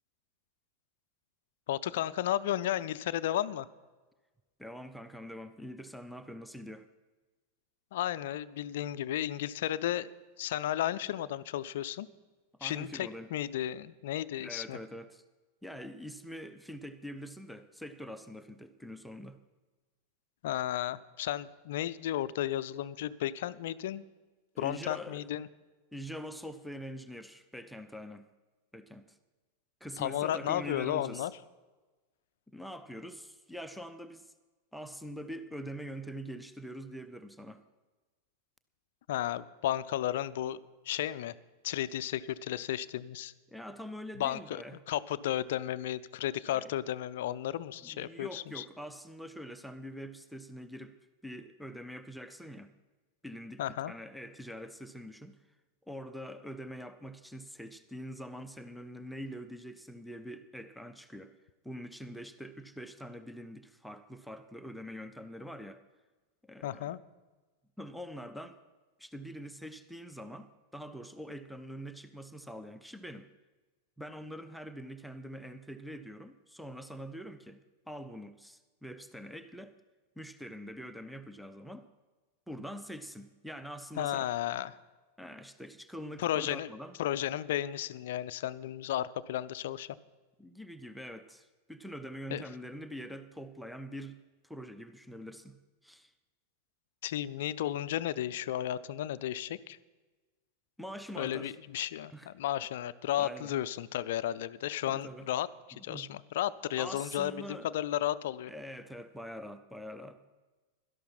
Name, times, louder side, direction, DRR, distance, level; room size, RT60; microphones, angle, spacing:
voice 1, 1.7-3.7 7.9-10.1 10.4-12.1 12.6-14.8 20.4-24.0 24.6-25.5 30.0-31.3 39.1-40.6 40.9-41.3 41.6-43.3 44.2-48.6 53.6-53.9 66.6-67.0 84.0-84.8 86.2-86.7 87.0-90.0 92.3-92.4 97.0-99.8 101.2-108.5, left 12 dB, 55° left, 16 dB, 0.4 m, -33 dB
voice 2, 4.6-6.9 12.6-13.3 14.4-15.2 15.6-19.4 24.5-25.3 25.9-28.3 28.7-29.2 29.8-31.3 32.5-34.3 34.7-37.6 43.5-44.8 46.5-46.7 47.8-51.0 51.2-52.7 53.2-55.4 55.9-61.4 61.6-65.8 66.4-67.0 67.8-68.6 69.0-73.3 74.0-77.6 77.9-79.7 80.2-81.9 82.5-84.2 85.2-87.0 90.4-94.2 94.4-96.1 100.8-101.6 102.1-102.3 103.2-103.6 104.8-105.3 105.7-106.1 106.8-107.7 108.5-110.2, equal, ahead, 8 dB, 0.6 m, -44 dB
12.5 x 11.5 x 5.9 m, 1.3 s
figure-of-eight pair, 90°, 0 cm